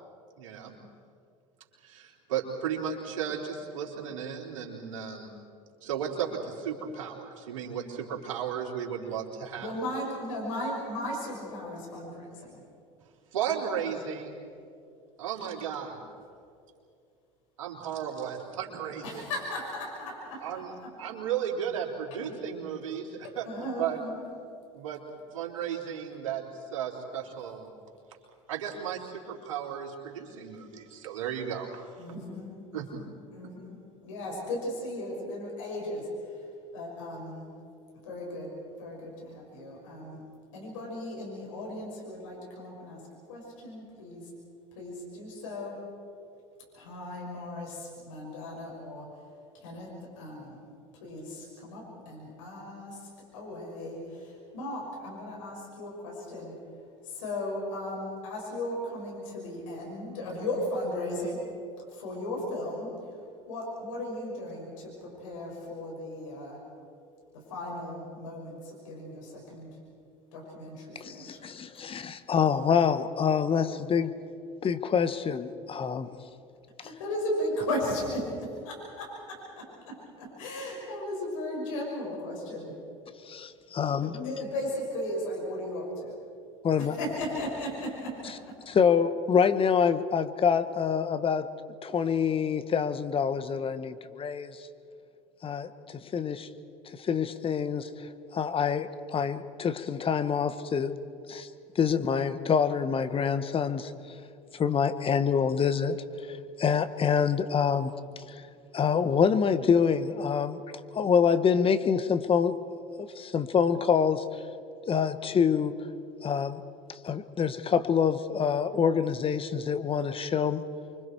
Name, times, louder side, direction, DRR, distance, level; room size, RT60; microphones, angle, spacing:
voice 1, 0.4-0.8 1.8-5.3 5.8-9.7 13.3-14.4 15.2-16.1 17.6-19.2 20.4-20.7 21.0-23.4 23.8-24.0 24.7-25.0 25.3-27.7 28.5-31.9 32.7-33.0 33.4-33.5, right 8 dB, 80° right, -1 dB, 3.8 m, -34 dB
voice 2, 9.6-12.6 19.0-20.9 23.2-24.3 32.0-33.8 34.0-36.4 36.7-37.5 38.0-38.5 38.8-40.2 40.5-43.0 43.3-44.3 44.7-45.8 46.7-49.1 49.5-50.6 51.0-56.5 57.0-61.4 61.9-62.9 63.5-66.6 67.3-69.8 70.3-71.4 76.8-82.7 84.0-86.1 86.8-88.1, left 1 dB, 80° left, -2 dB, 6.4 m, -36 dB
voice 3, 70.9-74.1 74.6-76.1 83.2-84.3 86.6-87.0 88.7-91.5 91.8-94.7 95.4-96.5 96.9-101.0 101.3-101.5 101.7-103.9 104.5-106.0 106.3-107.9 108.3-108.4 108.7-110.6 110.9-112.6 113.0-114.4 114.8-115.7 116.2-116.6 116.9-120.6, left 7 dB, 35° left, 12 dB, 1.3 m, -26 dB
29.5 x 24.5 x 4.7 m, 2.4 s
hypercardioid pair, 75°, 16 cm